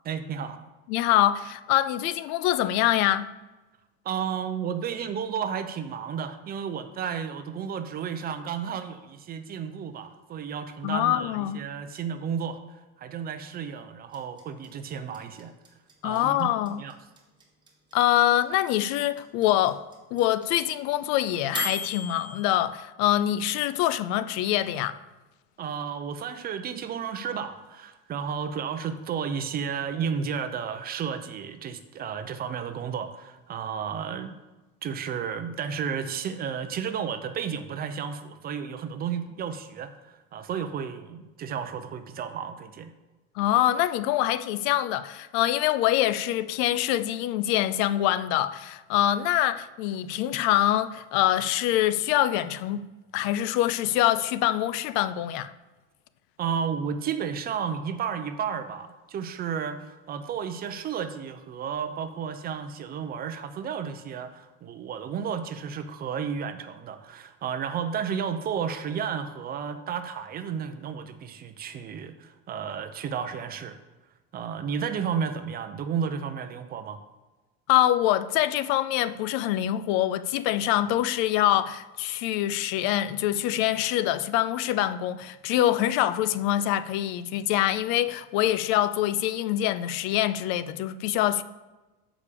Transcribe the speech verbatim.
哎，你好。你好，呃，你最近工作怎么样呀？嗯，我最近工作还挺忙的，因为我在我的工作职位上刚刚有一些进步吧，所以要承担的一哦些新的工作，还正在适应，然后会比之前忙一些。啊，你呢？怎么哦，样？呃，那你是我，我最近工作也还挺忙的。呃，你是做什么职业的呀？呃，我算是电气工程师吧，然后主要是做一些硬件儿的设计这呃这方面的工作。呃，就是但是其呃其实跟我的背景不太相符，所以有很多东西要学啊，所以会就像我说的会比较忙最近。哦，那你跟我还挺像的。呃，因为我也是偏设计硬件相关的。呃，那你平常呃是需要远程，还是说是需要去办公室办公呀？啊，我基本上一半儿一半儿吧，就是呃做一些设计和包括像写论文儿查资料这些，我我的工作其实是可以远程的。啊，然后但是要做实验和搭台子，那那我就必须去呃去到实验室。呃，你在这方面怎么样？你的工作这方面灵活吗？啊，我在这方面不是很灵活，我基本上都是要去实验，就去实验室的，去办公室办公，只有很少数情况下可以居家，因为我也是要做一些硬件的实验之类的，就是必须要去。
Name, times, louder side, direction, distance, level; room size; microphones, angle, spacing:
voice 1, 0.0-0.6 4.0-12.6 13.0-15.5 16.0-16.5 16.8-16.9 25.6-34.4 34.8-42.9 56.4-73.8 74.3-77.0, right 7 dB, 30° right, 0.6 m, -32 dB
voice 2, 0.9-3.3 10.8-11.6 16.0-16.8 17.9-19.8 20.1-25.0 43.4-52.9 53.1-55.5 77.7-91.4, left 13 dB, 65° left, 0.5 m, -25 dB
sound 1, 14.1-22.4, left 1 dB, 15° right, 1.4 m, -35 dB
7.0 x 5.0 x 6.8 m
cardioid pair, 145°, 29 cm